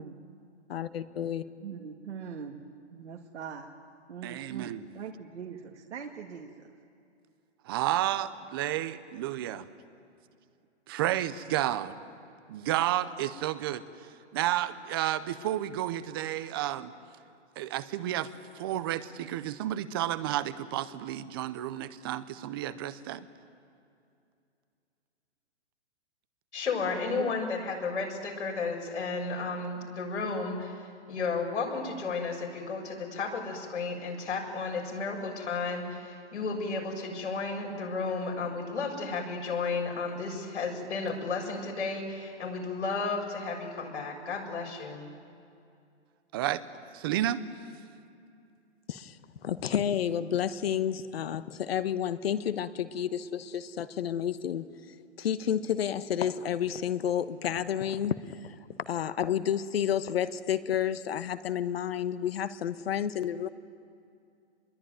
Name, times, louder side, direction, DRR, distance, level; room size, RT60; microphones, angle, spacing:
voice 1, 0.7-1.4 48.9-49.2 49.4-54.7 55.2-58.6 58.9-63.5, left 9 dB, 60° left, 13 dB, 1.2 m, -30 dB
voice 2, 1.6-2.6 2.9-3.7 4.1-6.7 27.1-27.3, right 7 dB, 75° right, 1 dB, 2.0 m, -41 dB
voice 3, 4.2-4.8 7.7-9.7 10.9-12.0 12.5-13.8 14.3-16.9 17.6-23.3 46.3-46.6 46.9-47.4, right 13 dB, 20° right, 15 dB, 0.6 m, -31 dB
voice 4, 26.5-45.1, left 4 dB, 80° left, 1 dB, 7.0 m, -33 dB
26.0 x 22.0 x 9.3 m, 2.5 s
hypercardioid pair, 150°, 35 cm